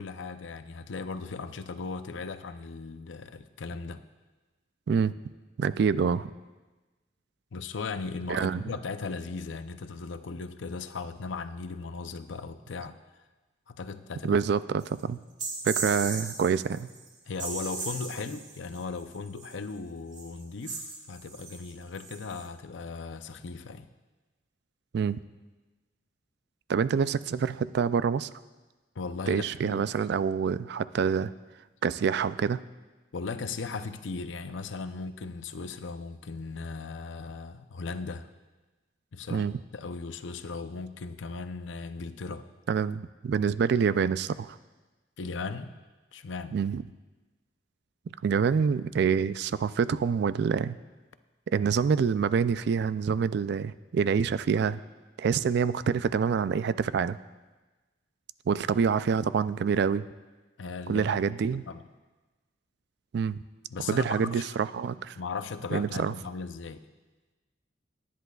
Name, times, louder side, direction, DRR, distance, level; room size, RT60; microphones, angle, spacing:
voice 1, 0.0-4.0 7.5-13.0 13.7-14.4 17.3-23.9 29.0-29.9 33.1-38.3 39.1-39.5 39.7-42.5 45.2-45.7 46.1-46.6 60.6-61.9 63.7-64.5 65.1-66.8, left 4 dB, 75° left, 11 dB, 0.5 m, -37 dB
voice 2, 5.6-6.3 8.3-8.7 14.2-15.2 15.6-16.9 24.9-25.2 26.7-28.3 29.3-31.3 31.8-32.6 39.3-39.5 42.7-44.6 46.5-46.8 48.2-50.8 51.5-54.8 55.2-57.2 58.5-60.1 60.9-61.6 63.1-63.4 63.9-65.2 65.7-66.1, right 6 dB, 60° right, 15 dB, 0.3 m, -26 dB
sound 1, 14.8-14.9 15.4-17.0 17.3-19.5 20.1-20.4 20.6-22.5, right 4 dB, 40° right, 1.7 m, -37 dB
18.5 x 10.5 x 2.3 m, 1.2 s
head